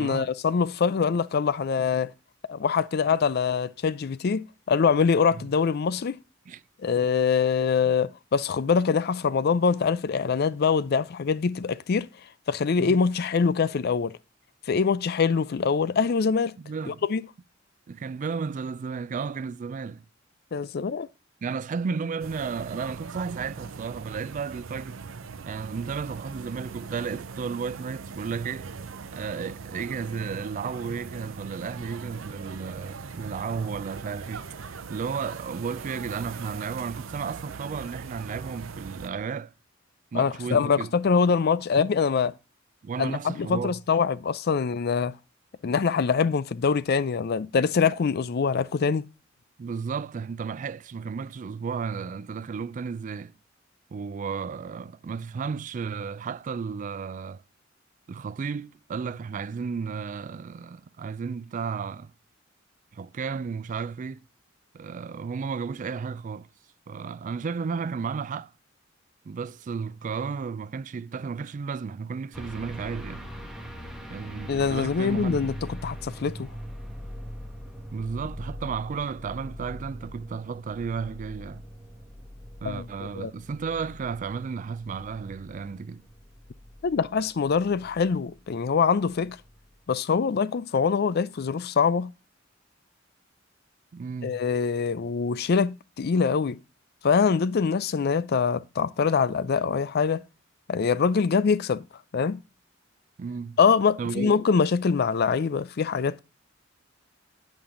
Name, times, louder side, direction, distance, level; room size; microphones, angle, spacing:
voice 1, 0.0-2.1 2.5-6.2 6.8-12.1 12.5-14.2 14.7-16.6 16.9-17.2 20.5-21.1 40.1-42.3 43.0-45.1 45.6-49.1 74.5-76.5 82.6-83.3 86.8-89.4 89.9-92.1 94.2-96.6 97.0-100.2 100.7-101.9 102.1-102.4 103.6-106.2, left 5 dB, 55° left, 0.4 m, -24 dB
voice 2, 16.6-17.0 17.9-20.1 21.4-25.0 25.5-28.7 29.1-39.5 40.1-40.9 42.8-43.8 49.6-53.3 53.9-57.4 58.1-62.1 62.9-64.2 64.7-66.5 66.9-68.5 69.3-73.3 74.1-75.5 77.9-81.7 82.6-86.0 93.9-94.5 103.2-103.6 104.0-104.4, right 5 dB, 40° right, 0.3 m, -33 dB
sound 1, 22.2-39.1, right 5 dB, 85° right, 0.7 m, -40 dB
sound 2, 72.3-88.5 89.0-89.8, equal, ahead, 1.5 m, -42 dB
8.6 x 7.2 x 3.7 m
head